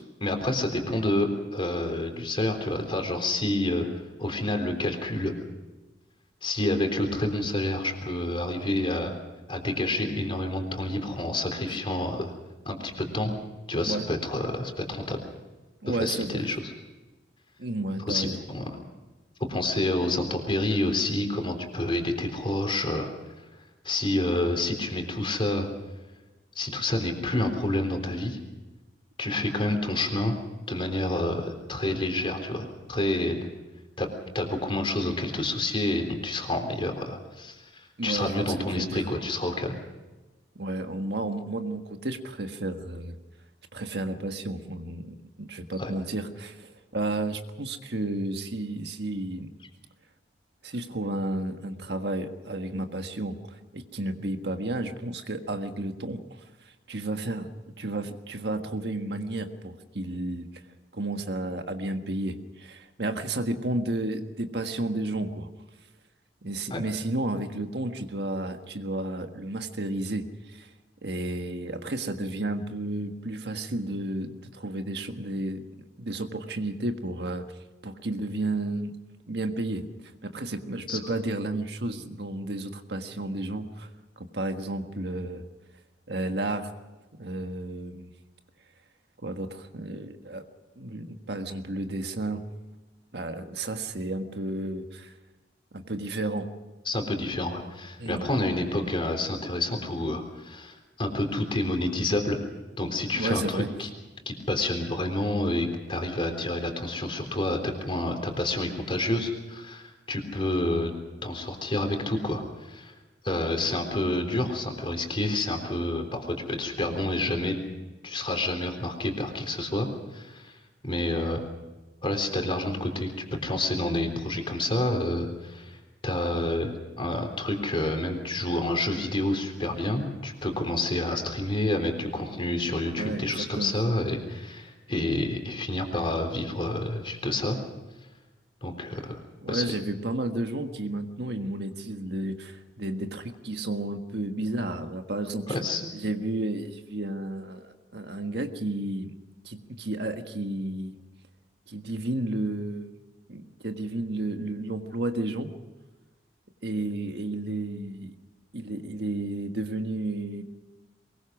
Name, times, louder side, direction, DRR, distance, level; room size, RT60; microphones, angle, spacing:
voice 1, 0.2-3.9 4.2-5.3 6.4-9.2 9.5-12.3 12.7-13.4 13.7-15.2 15.9-16.6 18.1-18.7 19.5-23.1 23.8-25.7 26.6-28.4 29.2-30.4 30.7-33.4 34.0-34.1 34.3-39.8 45.8-45.9 66.7-66.8 80.9-81.0 96.9-102.4 102.8-103.9 104.3-110.9 111.2-112.9 113.2-117.6 118.0-120.5 120.8-121.4 122.0-123.1 123.4-125.8 126.0-126.7 127.0-137.6 138.6-139.2 139.5-139.7 145.5-145.9, left 1 dB, 30° left, 4 dB, 3.6 m, -28 dB
voice 2, 15.8-16.5 17.6-18.4 38.0-39.1 40.5-43.2 43.7-49.5 50.6-53.4 53.7-56.2 56.9-57.5 57.8-60.6 60.9-65.5 66.4-70.7 71.0-75.6 76.0-77.4 77.8-78.9 79.3-79.9 80.2-83.9 84.2-85.4 86.1-86.7 87.2-88.1 89.2-90.4 90.7-92.4 93.1-95.1 95.7-96.5 98.0-98.3 103.1-103.7 133.0-133.7 139.4-145.6 145.9-149.1 149.4-151.0 151.7-152.9 153.3-155.5 156.6-158.1 158.5-160.4, right 2 dB, 70° right, 6 dB, 1.6 m, -32 dB
23.0 x 21.5 x 6.1 m, 1.2 s
head